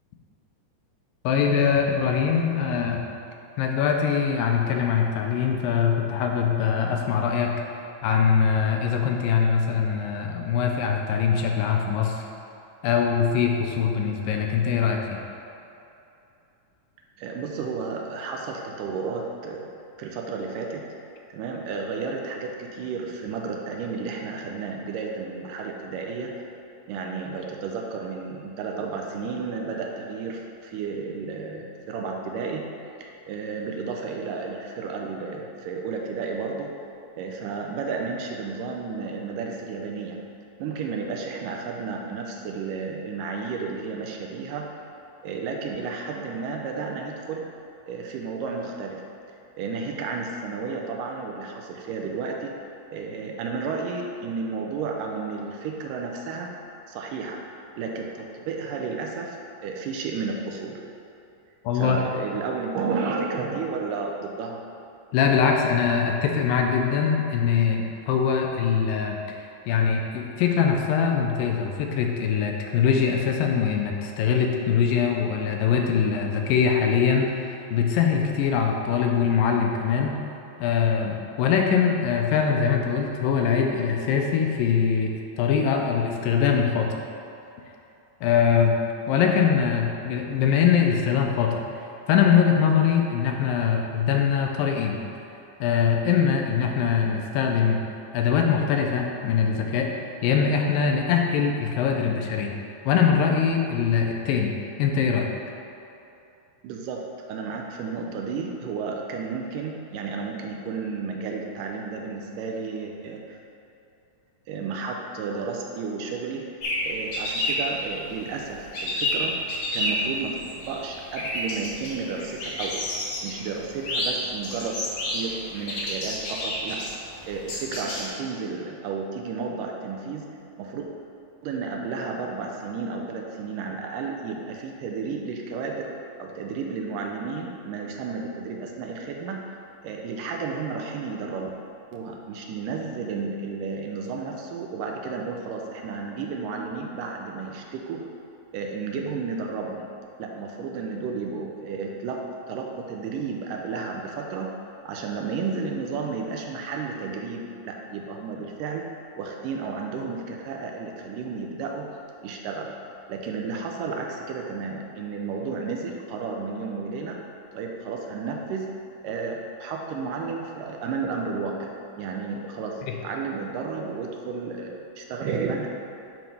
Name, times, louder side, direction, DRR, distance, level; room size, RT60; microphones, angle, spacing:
voice 1, 1.2-3.0 3.6-7.5 8.0-12.2 12.8-15.2 61.6-62.0 65.1-69.2 69.7-80.2 80.6-86.9 88.2-88.8 89.1-91.6 92.1-95.0 95.6-97.8 98.1-99.9 100.2-102.6 102.9-105.3 172.9-173.0, left 7 dB, 85° left, 2 dB, 2.3 m, -22 dB
voice 2, 17.2-19.7 20.0-20.9 21.3-26.5 26.9-32.7 33.0-36.7 37.1-40.2 40.6-44.8 45.2-47.5 47.9-49.0 49.5-52.5 52.9-56.5 56.9-57.4 57.8-60.8 61.7-64.6 106.6-113.4 114.5-116.4 116.8-119.4 119.7-122.8 123.2-126.8 127.3-130.3 130.6-130.9 131.4-135.9 136.2-139.4 139.8-141.5 141.9-148.0 148.5-149.9 150.2-154.5 154.9-158.9 159.2-161.9 162.2-162.8 163.1-167.2 167.5-168.7 169.0-175.7, right 5 dB, 80° right, 1 dB, 2.2 m, -32 dB
sound 1, 116.6-128.1, left 1 dB, 70° left, 1.1 m, -30 dB
9.1 x 3.0 x 5.4 m, 2.8 s
omnidirectional pair, 3.9 m